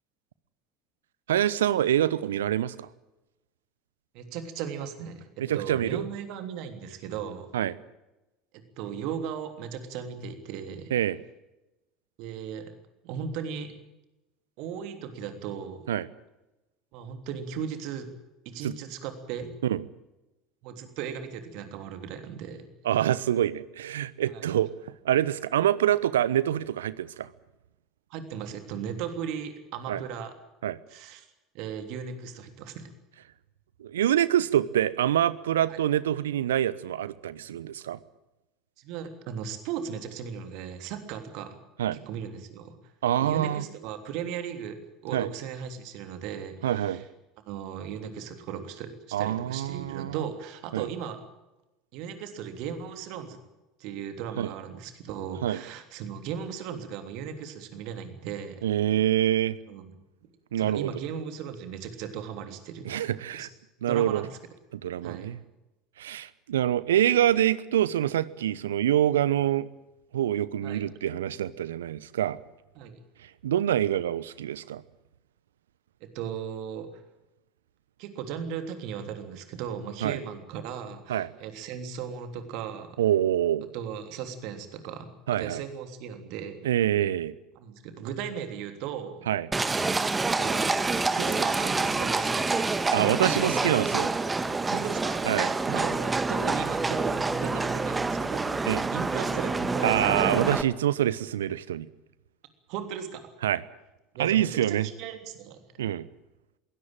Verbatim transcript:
林さんは映画とか見られますか？めちゃくちゃ見ますね。えっめちゃくちゃと、見る。日本の映画は見ないんですけど、はい。えっと、洋画をめちゃくちゃ見ていて、えで、もう本当に多い時だと、え、はい。まあ本当に休日一ず、日使って、うん。もうずっと映画見てる時なんかもあるぐらいなんで、ああ、すごいね。えっはい。と、あれですか、アマプラとかネットフリとか入ってるんですか？入ってます。えっと、ネトフリ、アマはい。プラ、はい。えー、ユーネクスト入ってますね。ユーネクストってアマプラはい。とネットフリにないやつもあったりするんですか？自分は、あの、スポーツめちゃくちゃ見るので、サッカーとかはい。結構見るんですよ。で、ユーネクスあトはプレミアリーグをあ、はい。独占配信してるので、はいはい。あの、ユーネクスト登録したりしあたりとかしているのと、ああ、はい。と今、ユーネクストでゲームオブスローンズっていうドラマはい。があるんですけど、はい。そのゲームオブスローンズがまあユーネクストしか見れないんで、ええ、うん、その今なるほど。ゲームオブスローンズにめちゃくちゃドハマりしてるっていう感じですね。ドラなるほど。マなんですけど。ドラマはい。ね。で、あの、映画で行くと、そのさっき、その洋画の方をよく見るっていうはい。話だったじゃないですか。はい。どんな映画がお好きですか？えっと、結構ジャンル多岐にわたるんですけど、まあ、ヒはい。ューマンから、はい。えっと、戦争ものとおか、あお。とはサスペンスとか、あと はいはい。エスエフ も好きなんで、ええ、あるんですけど、具体名で言うと、はい。私好きなのは、あ、私も好きなんですよ。はい。何かって言われたら、えっと、インターステラー。ああ、私いつもそれ勧める人に。本当ですか？はい。いや、あれいいっでもめちゃくちゃ引すよね。き合いますね。うん。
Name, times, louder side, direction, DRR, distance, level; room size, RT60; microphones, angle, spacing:
voice 1, 1.3-2.9 5.4-6.1 7.5-7.8 10.9-11.2 15.9-16.1 18.6-18.7 19.6-19.8 22.8-24.7 25.0-27.3 29.9-30.0 30.6-30.8 33.8-38.0 41.8-42.0 43.0-43.6 45.1-45.3 46.6-47.0 49.1-50.3 50.7-50.9 54.4-54.5 55.4-55.6 58.6-59.6 60.5-61.0 62.8-63.5 63.8-64.3 64.7-65.4 66.0-69.7 70.1-72.4 73.2-74.8 80.0-80.2 81.1-81.3 83.0-83.7 85.3-85.6 86.6-87.4 89.3-89.5 92.9-94.1 95.2-95.5 98.7-98.8 99.8-101.9 103.4-103.6 104.2-104.9 105.8-106.1, right 11 dB, 75° right, 19 dB, 0.9 m, -26 dB
voice 2, 4.1-5.3 5.5-7.5 8.5-10.9 12.2-12.7 13.0-13.7 14.6-15.9 16.9-18.1 18.4-19.5 20.6-22.7 24.3-24.5 28.1-30.3 30.9-31.3 31.5-32.9 35.7-35.8 38.8-41.6 41.9-42.8 43.2-47.0 47.5-51.2 51.9-53.4 53.8-58.6 59.7-59.9 60.6-62.9 63.3-63.5 63.8-64.4 65.0-65.3 70.6-70.8 72.7-73.0 76.0-76.9 78.0-83.0 83.7-86.6 87.5-89.3 90.4-90.8 91.1-93.9 94.6-98.6 98.9-100.4 102.7-103.3 104.1-105.6, right 8 dB, 60° right, 7 dB, 3.2 m, -37 dB
Livestock farm animals working animals, 89.5-100.6, right 3 dB, 15° right, 1.7 m, -27 dB
22.0 x 17.5 x 8.9 m, 0.98 s
figure-of-eight pair, 70°, 0 cm